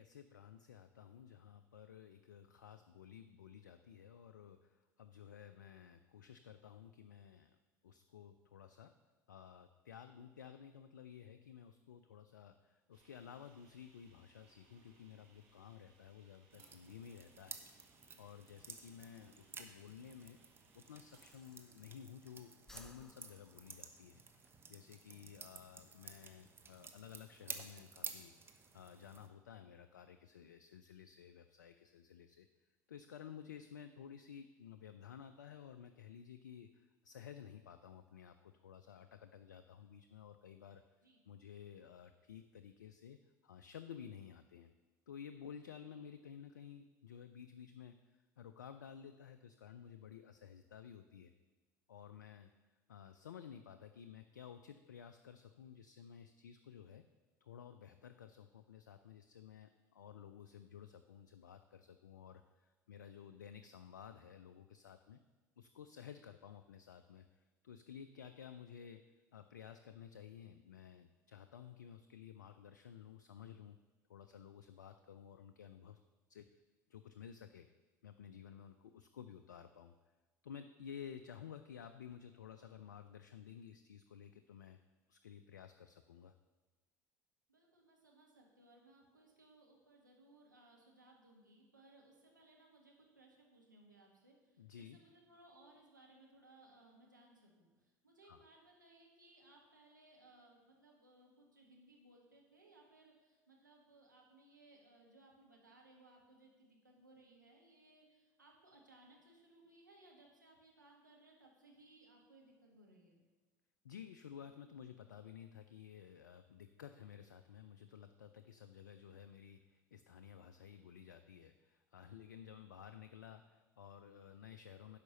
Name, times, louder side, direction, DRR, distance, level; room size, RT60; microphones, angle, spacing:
voice 1, 0.0-7.6 7.8-9.0 9.3-17.6 18.2-20.4 20.7-28.3 28.7-32.5 32.9-40.8 41.3-43.2 43.4-44.7 45.1-51.3 51.9-57.0 57.4-65.2 65.6-69.0 69.3-73.8 74.1-76.0 76.3-76.4 76.9-77.7 78.0-79.9 80.4-84.8 85.1-86.3 94.6-95.0 98.2-98.4 113.8-125.0, left 8 dB, 75° left, 10 dB, 0.4 m, -54 dB
sound 1, 12.9-21.4, right 3 dB, 60° right, 1.8 m, -70 dB
sound 2, 16.5-29.3, right 5 dB, 25° right, 1.0 m, -53 dB
Breathing, 19.5-22.3 22.6-24.5, left 1 dB, 5° left, 0.7 m, -64 dB
voice 2, 87.5-113.2, right 2 dB, 85° right, -2 dB, 1.7 m, -64 dB
10.5 x 5.1 x 6.8 m, 1.2 s
figure-of-eight pair, 65°, 10 cm